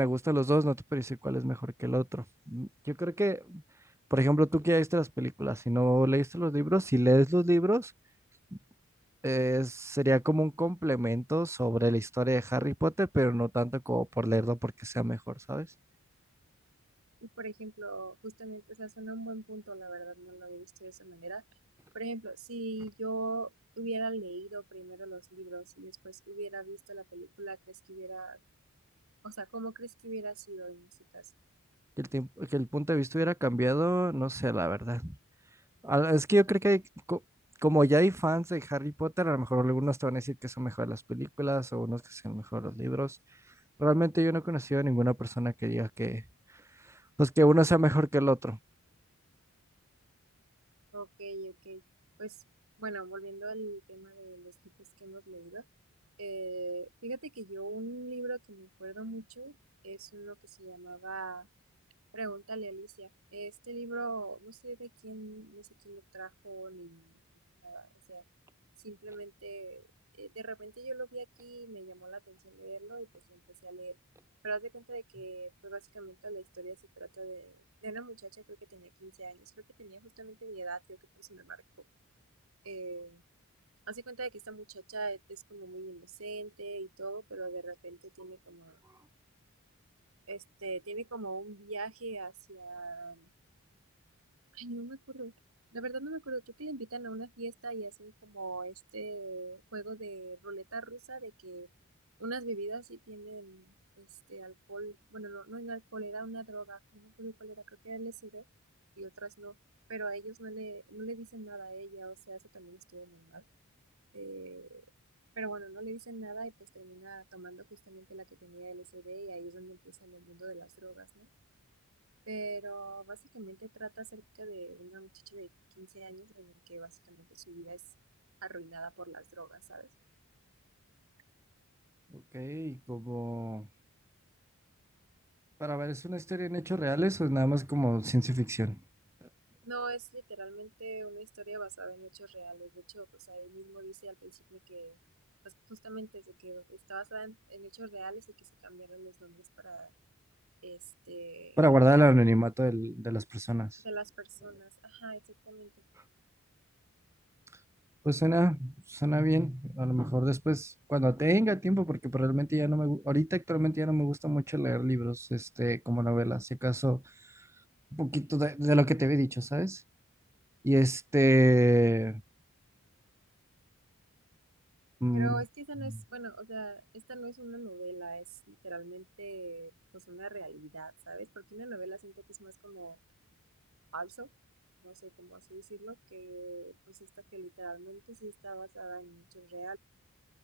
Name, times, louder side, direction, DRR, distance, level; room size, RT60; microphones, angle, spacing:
voice 1, 0.0-3.6 4.1-7.9 9.2-15.7 32.0-35.1 35.8-36.8 37.1-37.2 37.6-43.2 43.8-46.2 47.2-48.6 132.3-133.6 135.6-138.8 151.6-153.8 158.0-167.0 167.9-169.8 170.6-172.2 175.0-175.3, right 1 dB, 10° right, 1.6 m, -27 dB
voice 2, 17.2-21.4 21.9-28.4 29.2-31.3 50.9-51.8 52.2-52.4 52.8-54.5 55.0-55.6 56.2-59.6 59.8-61.5 62.1-67.2 67.6-68.2 68.8-69.9 70.2-74.0 74.4-77.6 77.8-78.4 78.7-79.5 79.8-81.6 82.6-83.2 83.9-88.8 90.3-93.3 94.5-95.3 95.7-101.7 102.2-108.4 109.0-109.5 109.9-113.4 114.1-114.8 115.4-121.3 122.3-125.5 125.8-127.8 128.4-129.9 139.6-145.0 145.4-148.2 148.6-149.9 150.6-150.8 151.1-151.6 153.8-155.7 175.1-183.0 183.9-184.3 184.8-189.8, right 3 dB, 75° right, 5.0 m, -42 dB
open air
head